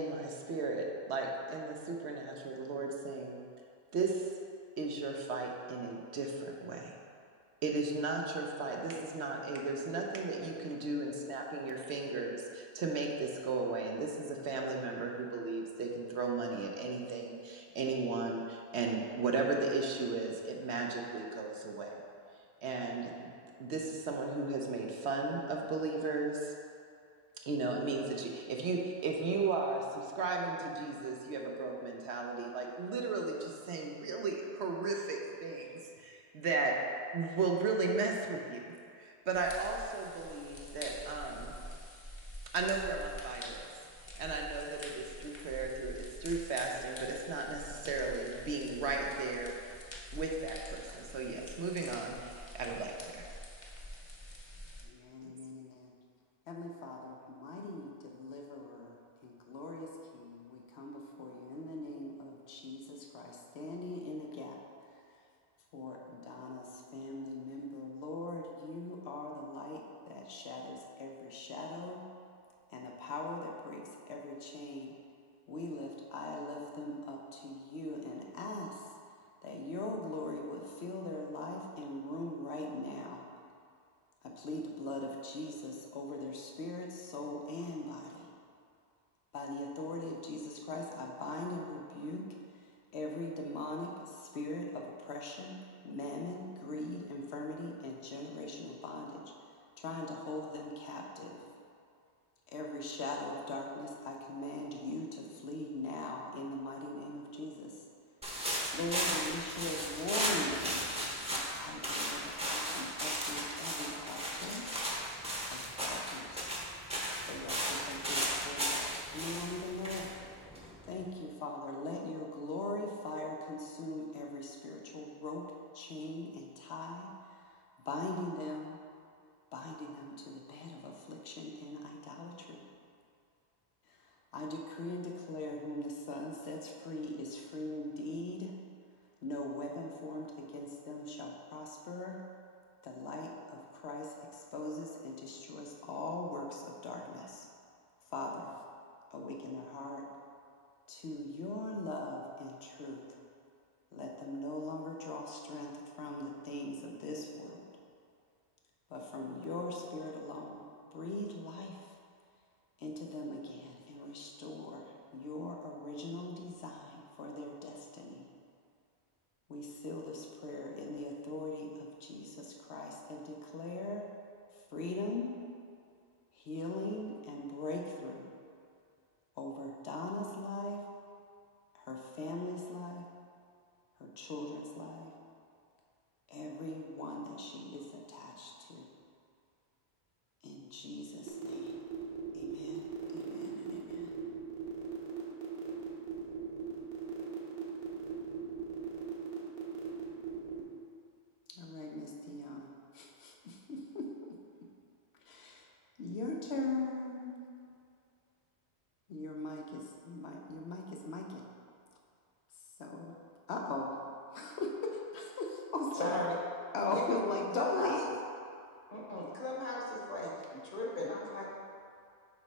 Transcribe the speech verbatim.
in my spirit, like in the supernatural, the Lord saying, this is your fight in a different way. It is not your fight. This is not a, there's nothing that you can do in snapping your fingers to make this go away. And this is a family member who believes they can throw money at anything, anyone, and whatever the issue is, it magically goes away. And this is someone who has made fun of believers. You know, it means that you, if you, if you are subscribing to Jesus, you have a broke mentality, like literally just saying really horrific things that will really mess with you. But I also believe that, um, I know where my fight is, and I know that it is through prayer, through, it's through fasting, but it's not necessarily being right there with that person. So yes, moving on, I would like to. Heavenly Father, mighty deliverer and glorious King, we come before you in the name of Jesus Christ, standing in the gap for Donna's family member. Lord, you are the light that shatters every shadow and the power that breaks every chain. We lift, I lift them up to you and ask that your glory would fill their life and room right now. I plead the blood of Jesus over their spirit, soul, and body. By the authority of Jesus Christ, I bind and rebuke every demonic spirit of oppression, mammon, greed, infirmity, and generational bondage, trying to hold them captive. Every shadow of darkness, I command you to flee now in the mighty name of Jesus. Lord, release your warriors. Consume every spiritual rope, chain, and tie, binding them, binding them to the bed of affliction and idolatry. I decree and declare whom the Son sets free is free indeed. No weapon formed against them shall prosper. The light of Christ exposes and destroys all works of darkness. Father, awaken their heart to your love and truth. Let them no longer draw strength from the things of this world, but from your Spirit alone. Breathe life into them again and restore your original design for their destiny. We seal this prayer in the authority of Jesus Christ and declare freedom, healing, and breakthrough over Donna's life, her family's life, her children's life, everyone that she is attached to. In Jesus' name, amen, amen, and amen. All right, Miss Dion. Your turn. Your mic is, your mic is micing. So, uh-oh. I'm sorry. Oh, I'm like, don't leave. Mm-mm. Clubhouse is like tripping. I was like,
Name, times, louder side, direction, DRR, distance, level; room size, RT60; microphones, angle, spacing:
voice 1, 0.0-3.4 3.9-4.3 4.8-6.9 7.6-22.0 22.6-23.3 23.6-26.5 27.5-36.7 37.1-38.6 38.9-41.6 42.5-43.6 44.2-49.5 50.1-53.2, right 3 dB, 75° right, 1 dB, 1.0 m, -35 dB
Egg cooking, 39.3-54.8, left 1 dB, 25° left, 0.8 m, -47 dB
voice 2, 54.8-55.9 56.5-64.6 65.7-72.1 72.7-75.0 75.5-78.9 79.4-83.2 84.2-88.3 89.3-92.3 92.6-92.7 92.9-95.6 95.8-99.3 99.8-101.4 102.5-107.8 108.7-114.7 115.5-116.6 117.3-120.1 120.8-127.4 127.8-128.8 129.5-132.7 133.9-138.5 139.2-142.2 142.8-147.5 148.1-148.5 149.1-150.1 150.9-153.2 153.9-157.7 158.9-160.6 160.9-161.8 162.8-168.3 169.5-174.1 174.5-175.4 176.3-178.3 179.4-180.9 181.7-183.1 184.0-185.1 186.3-188.9 190.4-191.8 192.3-194.1 201.5-204.7 205.3-205.7 206.0-207.5 209.1-211.5 212.8-213.1 213.5-214.0 214.3-216.1 216.7-218.2, left 2 dB, 75° left, 1 dB, 1.0 m, -41 dB
sound 1, 108.2-121.0, equal, 5° right, 0.8 m, -36 dB
sound 2, 191.3-200.6, right 7 dB, 55° right, 1.2 m, -40 dB
voice 3, 216.0-216.3 216.9-217.0 217.5-217.9 218.9-221.4, left 1 dB, 50° left, -4 dB, 1.3 m, -37 dB
8.0 x 3.1 x 5.3 m, 2.3 s
omnidirectional pair, 1.1 m